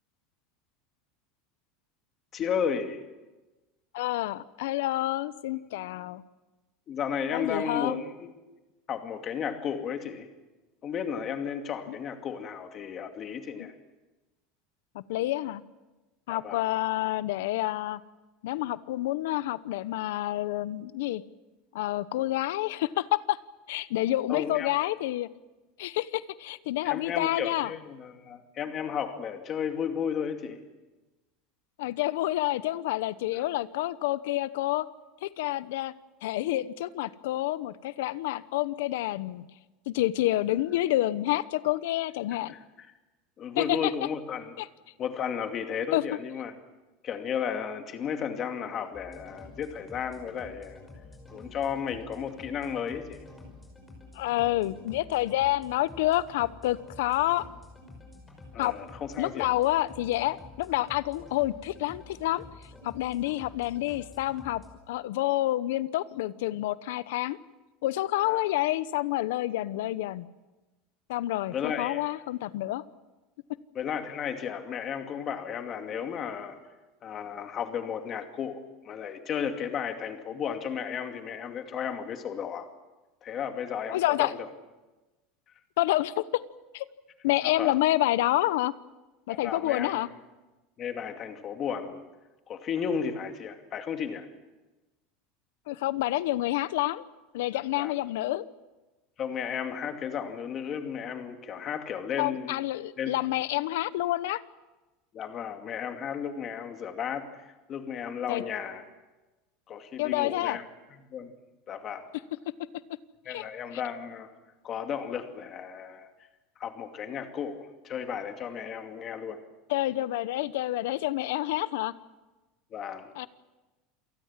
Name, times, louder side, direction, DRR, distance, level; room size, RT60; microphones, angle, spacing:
voice 1, 2.3-3.1 6.9-8.3 8.9-10.3 10.8-13.7 16.3-16.6 24.3-24.7 26.8-30.6 42.5-42.9 43.4-44.6 45.0-46.5 47.0-50.8 51.3-53.2 58.5-59.5 68.2-68.4 71.5-72.0 73.7-76.6 77.0-82.7 83.2-84.5 87.4-87.8 89.3-90.0 90.8-92.1 92.5-94.3 97.8-97.9 99.2-102.7 103.0-103.3 105.1-108.8 109.7-110.6 111.1-111.3 111.7-112.1 113.2-114.3 114.6-116.1 116.6-119.4 122.7-123.1, left 7 dB, 30° left, 6 dB, 2.5 m, -34 dB
voice 2, 3.9-6.2 7.3-8.0 11.9-12.0 13.6-13.7 14.9-15.6 16.3-18.0 18.4-21.2 21.7-23.4 23.7-25.3 25.8-27.7 31.8-34.9 35.2-35.9 36.2-39.4 39.9-42.5 43.6-43.9 44.6-44.7 45.9-46.0 54.1-57.5 58.6-58.8 59.2-62.4 62.8-67.4 67.8-70.2 71.1-72.8 83.9-84.3 85.8-86.4 86.7-86.8 87.2-88.7 89.3-90.1 95.7-97.0 97.3-98.4 102.2-104.4 108.3-108.4 110.0-110.6 113.3-113.4 119.7-121.9 123.2-123.3, left 16 dB, 80° left, 16 dB, 0.9 m, -28 dB
sound 1, 48.9-64.7, left 2 dB, 10° left, 5.6 m, -49 dB
28.0 x 19.0 x 7.5 m, 1.1 s
supercardioid pair, 155°, 0 cm